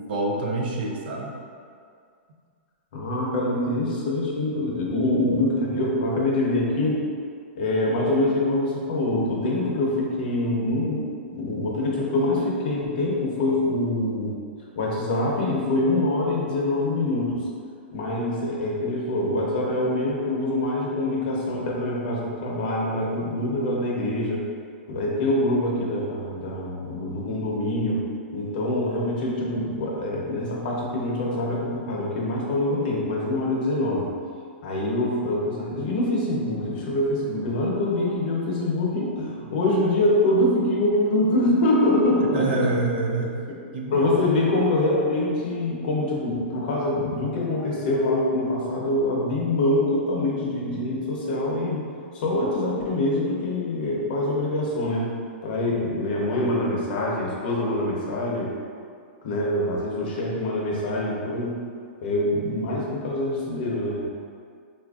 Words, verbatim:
volta a mexer, sabe? Ah, cara, interessante, hein? O, o, o que eu acabei de ver aqui é mais ou menos igual você falou. O tempo que eu fiquei no. O aplicativo que eu mais fiquei tempo foi o WhatsApp e foi uma hora e dezenove minutos. Mas é, é que ele falou, o WhatsApp é o meio que eu uso mais de comunicação, até também por causa do trabalho, por causa do, do negócio da igreja. Aí tem o grupo aqui da, da- do, do condomínio. Então, realmente, tipo, é, nessa parte aqui do WhatsApp é complicado. É o que mais toma meu tempo, mais uma hora e dezenove. Aí eu, eu pensei, ah, e no Facebook? Deixa eu ver o Facebook. Na hora que eu vi que deu no Facebook, hoje o dia todo eu fiquei um minuto. Que Pra você bom. ver como realmente, como, tipo, por causa do que aconteceu lá no ano passado, eu abri mão totalmente de, de rede social e só o WhatsApp mesmo, porque é quase obrigação, né? Para minha mãe manda mensagem, a esposa manda mensagem, né? Às vezes o chefe manda mensagem, então é mais por causa disso mesmo, né?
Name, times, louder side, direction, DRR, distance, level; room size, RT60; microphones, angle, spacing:
voice 1, 0.1-1.3 36.6-36.8 39.0-39.1 42.3-43.4 43.7-44.4, right 2 dB, 55° right, -1 dB, 0.5 m, -27 dB
voice 2, 2.9-7.0 7.6-14.3 14.8-17.4 17.9-24.4 24.9-28.0 28.3-34.1 34.6-42.4 43.9-51.8 52.1-55.1 55.4-58.5 59.2-61.5 62.0-64.1, left 1 dB, 50° left, -4 dB, 0.7 m, -24 dB
4.3 x 2.5 x 2.4 m, 2.2 s
supercardioid pair, 165°, 6 cm